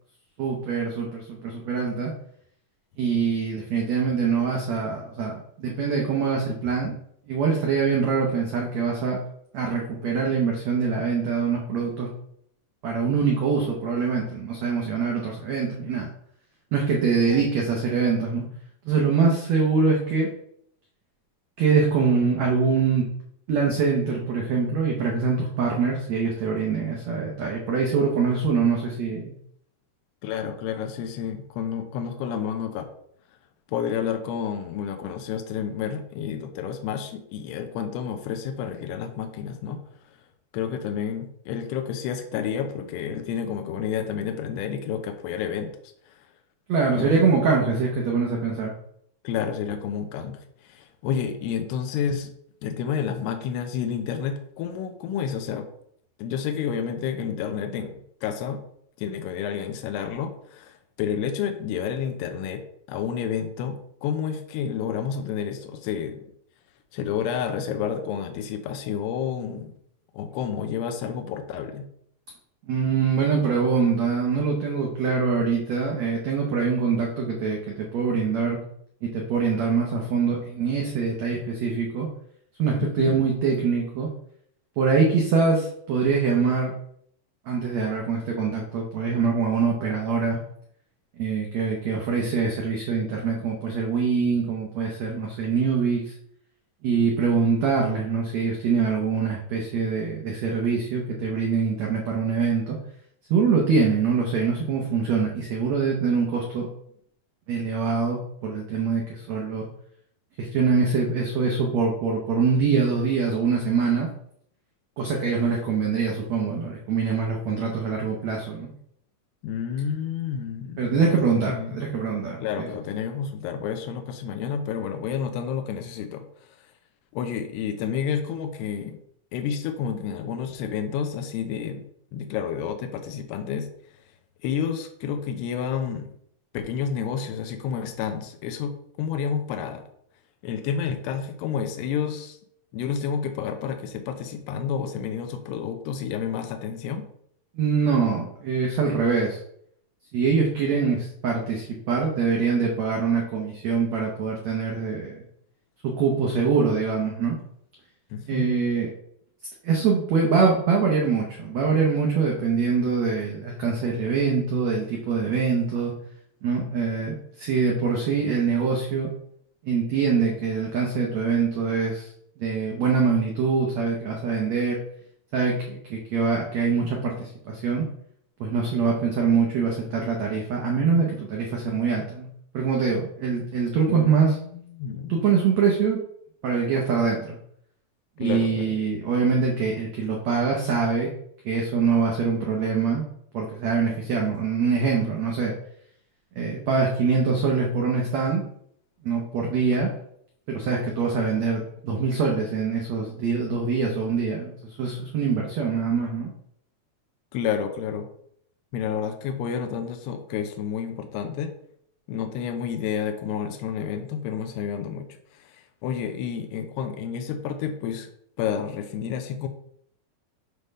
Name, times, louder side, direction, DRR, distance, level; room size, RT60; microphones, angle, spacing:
voice 1, 0.4-2.1 3.0-7.0 7.3-9.2 9.5-12.1 12.8-16.1 16.7-18.4 18.8-20.3 21.6-23.1 23.5-29.3 46.7-48.7 72.7-78.6 79.0-82.1 82.6-84.1 84.8-86.7 87.5-90.4 91.2-96.1 96.8-102.8 103.3-106.7 107.5-109.7 110.4-114.1 115.0-118.7 120.8-122.7 147.6-149.4 150.1-155.2 155.8-157.4 158.3-158.9 159.6-165.9 166.4-169.1 169.6-172.1 172.4-174.8 175.3-177.9 178.4-182.3 182.5-184.4 185.1-186.0 186.4-187.4 188.2-191.1 191.4-193.0 193.3-195.5 196.3-198.4 199.0-199.9 200.5-206.3, right 5 dB, 85° right, -1 dB, 1.5 m, -24 dB
voice 2, 17.2-17.8 30.2-32.9 33.7-39.8 40.5-45.8 46.1-46.2 47.0-47.3 49.2-52.3 52.6-55.7 56.2-58.6 59.0-66.3 66.9-69.8 70.1-71.9 82.8-83.1 119.4-121.8 122.4-126.6 127.1-129.0 129.3-131.9 132.1-133.7 134.4-136.1 136.5-139.9 140.4-142.4 142.7-147.1 158.1-158.5 183.9-185.3 188.2-188.7 207.3-208.1 208.7-211.5 212.1-218.1 218.4-219.5, left 7 dB, 85° left, 6 dB, 2.8 m, -30 dB
8.0 x 3.4 x 5.3 m, 0.69 s
omnidirectional pair, 4.6 m